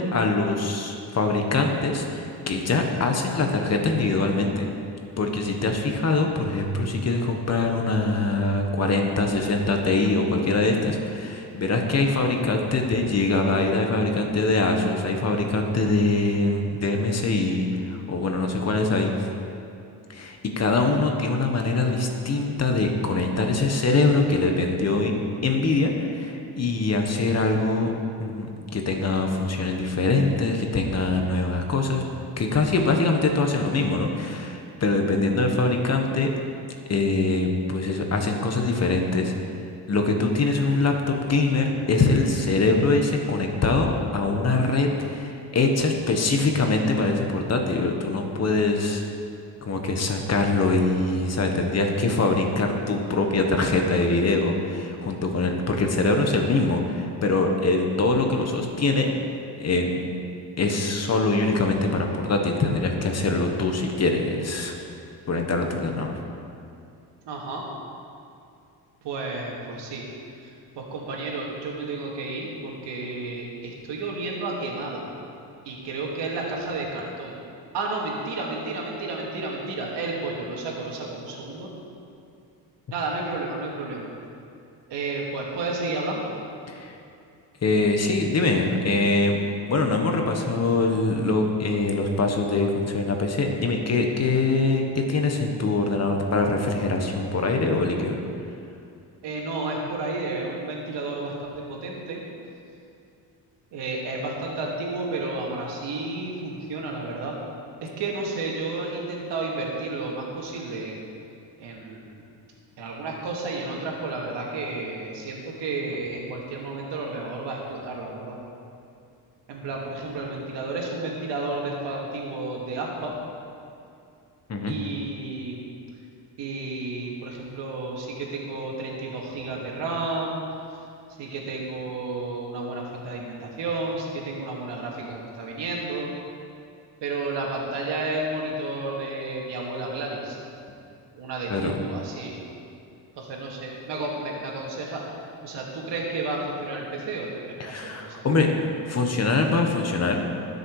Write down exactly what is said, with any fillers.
a los fabricantes que ya hacen la tarjeta individualmente. Porque si te has fijado, por ejemplo, si quieres comprar una cuarenta sesenta Ti o cualquiera de estas, verás que hay fabricantes de Gigabyte, hay fabricantes de Asus, hay fabricantes de, de M S I, o bueno, no sé cuáles hay. Y cada uno tiene una manera distinta de conectar ese cerebro que les vendió Nvidia y hacer algo que tenga funciones diferentes, que tenga nuevas cosas, que casi básicamente todos hacen lo mismo, ¿no? Pero dependiendo del fabricante, eh, pues eso, hacen cosas diferentes. Lo que tú tienes en un laptop gamer es el cerebro ese conectado a una red hecha específicamente para ese portátil. Tú no puedes como que sacarlo y, ¿sabes? Tendrías que fabricar tu propia tarjeta de video junto con él, porque el cerebro es el mismo, pero eh, todo lo que lo sostiene eh, es solo y únicamente para portátil. Tendrías que hacerlo tú si quieres conectarlo a tu ordenador. Ajá. Pues, pues sí. Pues compañero, yo me tengo que ir porque estoy oliendo a quemado y creo que es la caja de cartón. Ah, no, mentira, mentira, mentira, mentira, mentira. Es el pollo, lo saco, lo saco, un segundo. Nada, no hay problema, no hay problema. Eh, pues, ¿puedes seguir hablando? Eh, sí, dime. Eh, bueno, no hemos repasado lo, eh, los pasos de construir una P C. Dime, ¿qué, qué, ¿qué tienes en tu ordenador para refrigeración? ¿Por aire o líquido? Eh, no, es por aire, es un ventilador bastante potente. Eh, es bastante antiguo, pero aún así funciona, la verdad. Es que no sé, yo he intentado invertir lo más posible en, en algunas cosas y en otras, pues la verdad que siento que en cualquier momento el ordenador va a explotar, la verdad. En plan, por ejemplo, el ventilador es un ventilador de estos antiguos de aspa. Uh-huh. y, y, por ejemplo, sí que tengo treinta y dos gigas de RAM, sí que tengo una buena fuente de alimentación, sí que tengo una buena gráfica que está viniendo. Pero la pantalla es el monitor de mi abuela Gladys, una de tipo así. Entonces no sé, me, me, me aconseja, o sea, ¿tú crees que va a funcionar el P C o qué? Hombre, funcionar va a funcionar.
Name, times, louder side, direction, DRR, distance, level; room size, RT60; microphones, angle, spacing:
voice 1, 0.0-4.7 5.2-19.3 20.1-25.1 25.4-27.9 28.2-32.0 32.4-36.3 36.9-39.3 39.9-49.0 49.6-59.1 59.6-60.0 60.6-64.7 65.3-66.1 86.7-86.9 87.6-89.4 89.7-98.2 124.5-124.7 141.5-141.7 147.6-148.5 148.8-150.2, left 3 dB, 35° left, 3 dB, 1.5 m, -23 dB
voice 2, 67.2-67.6 69.0-70.0 70.4-75.1 75.6-77.4 77.7-81.7 82.9-84.1 84.9-86.3 99.2-102.2 103.7-107.4 108.0-111.0 111.6-112.2 112.8-118.4 119.5-123.1 124.6-125.7 126.4-130.4 131.1-136.1 137.0-140.4 141.1-142.4 143.1-145.0 145.4-148.2, right 2 dB, 75° right, -1 dB, 2.6 m, -31 dB
20.0 x 6.9 x 4.9 m, 2.5 s
cardioid pair, 120°, 42 cm